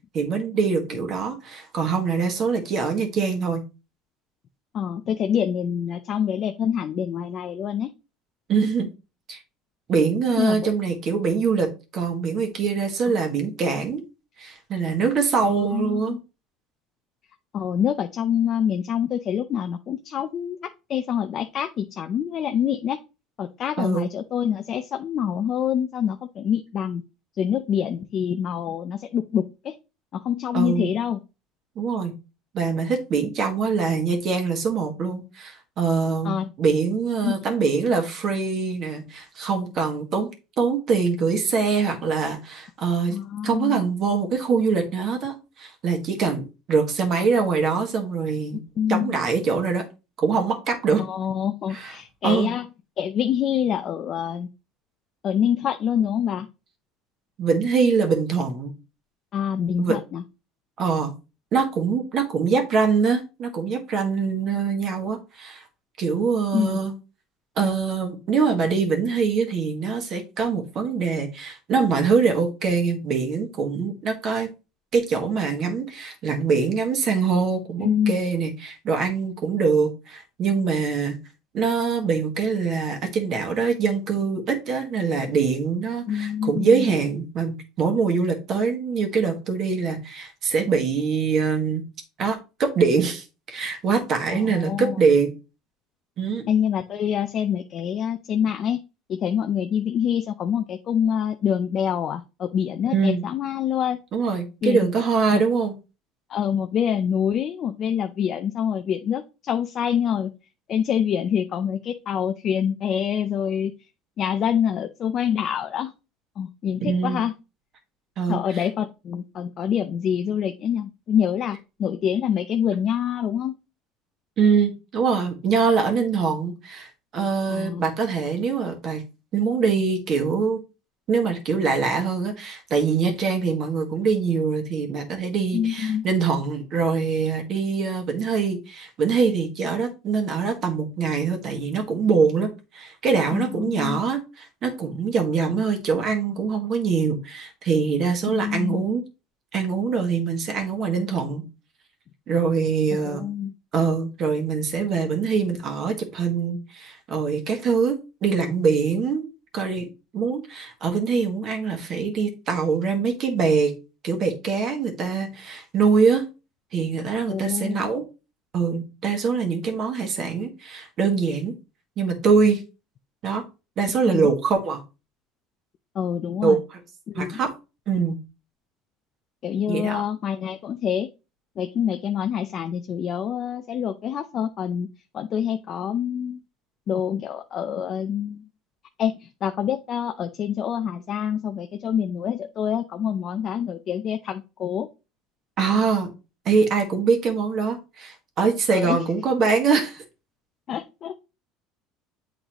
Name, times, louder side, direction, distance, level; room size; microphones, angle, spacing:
voice 1, 0.1-3.6 8.5-8.9 9.3-9.4 9.9-14.0 14.4-16.2 23.8-24.1 30.5-30.9 31.7-32.1 32.5-40.3 40.6-43.2 43.4-48.6 48.9-49.9 50.2-51.0 51.7-51.9 52.2-52.5 57.4-58.7 59.8-60.0 60.8-61.1 61.5-65.6 66.0-66.9 67.6-74.5 74.9-81.2 81.5-91.8 92.2-95.3 96.2-96.4 102.9-103.2 104.1-105.8 116.8-117.2 118.2-118.6 124.4-129.0 129.3-130.6 131.1-149.0 149.5-151.5 152.3-153.3 153.7-159.3 159.5-159.9 160.1-163.7 164.0-166.3 166.7-168.0 168.5-171.6 172.0-172.6 173.2-173.4 173.8-174.8 176.4-176.6 177.1-177.5 177.9-178.2 179.7-180.0 195.6-196.1 196.4-200.0, right 5 dB, 45° right, 1.6 m, -23 dB
voice 2, 4.7-7.9 10.4-10.7 13.1-13.2 15.5-16.2 17.5-20.6 20.9-23.0 23.4-27.0 27.4-29.8 30.1-31.2 36.2-36.5 37.2-37.4 43.1-43.8 48.8-49.2 51.0-52.7 53.0-54.5 55.2-56.5 59.3-60.2 66.5-66.8 77.8-78.2 86.1-86.9 94.3-95.0 96.5-98.8 99.1-104.0 104.6-104.9 105.3-105.4 106.3-110.3 110.7-113.7 114.2-115.9 116.4-117.3 118.3-123.6 127.5-127.9 135.5-136.1 143.3-144.0 148.3-148.8 152.9-153.5 167.3-167.8 174.1-174.3 175.9-176.6 177.1-177.4 179.4-181.1 181.6-184.9 185.1-186.4 186.9-188.4 189.0-194.9 198.7-199.0 200.7-201.1, left 9 dB, 40° left, 0.5 m, -26 dB
8.4 x 3.9 x 3.0 m
cardioid pair, 125°, 0 cm